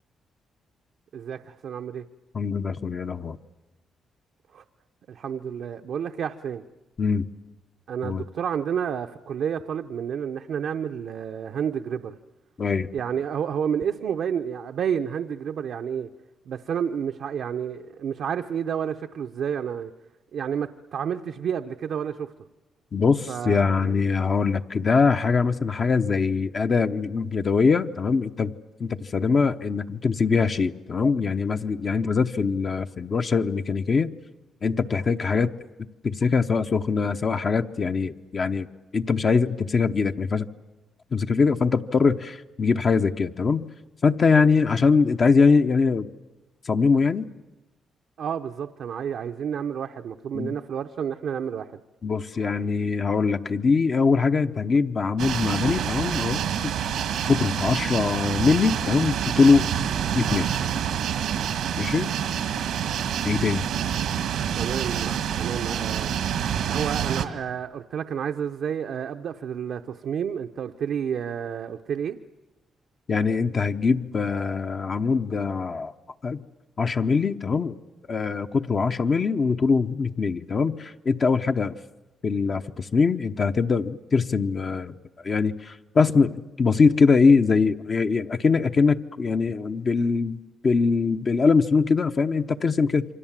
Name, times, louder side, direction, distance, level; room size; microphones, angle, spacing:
voice 1, 1.1-2.0 4.5-4.6 5.1-6.6 7.9-12.2 12.9-16.1 16.5-19.9 20.3-22.3 23.3-24.0 48.2-51.8 64.5-66.1 66.7-72.2, right 8 dB, 70° right, 0.8 m, -30 dB
voice 2, 2.3-3.4 7.0-7.3 8.0-8.2 12.6-12.9 22.9-28.5 28.8-34.1 34.6-35.5 36.0-38.7 38.9-40.5 41.1-43.6 44.0-46.1 46.6-47.3 50.3-50.5 52.0-56.9 57.3-59.7 60.1-60.5 61.8-62.1 63.2-63.6 73.1-75.9 76.2-76.4 76.8-77.8 78.1-81.7 82.2-93.0, left 5 dB, 45° left, 0.8 m, -22 dB
sound 1, 55.2-67.3, right 9 dB, 90° right, 1.8 m, -27 dB
27.5 x 24.5 x 7.5 m
cardioid pair, 90°, 0 cm